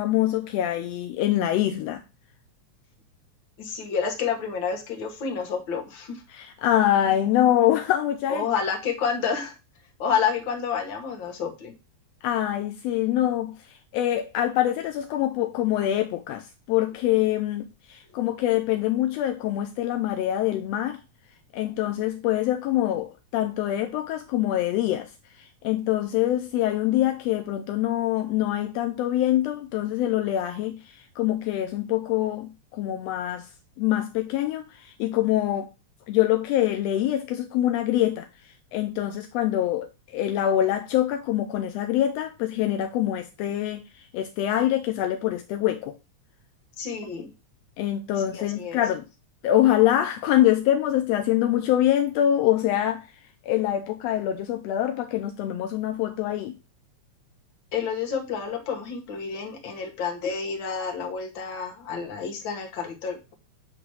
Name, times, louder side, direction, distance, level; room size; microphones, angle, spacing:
voice 1, 0.0-2.0 6.3-8.4 12.2-21.0 21.5-25.1 25.4-33.5 33.8-35.7 36.1-38.3 38.7-43.8 44.1-45.9 47.8-49.0 49.4-53.1 53.4-56.5, left 12 dB, 80° left, 1.5 m, -24 dB
voice 2, 3.6-6.2 8.3-9.5 10.0-11.7 46.8-47.3 48.3-48.8 57.7-63.3, left 6 dB, 50° left, 1.8 m, -29 dB
8.7 x 2.9 x 6.3 m
omnidirectional pair, 3.4 m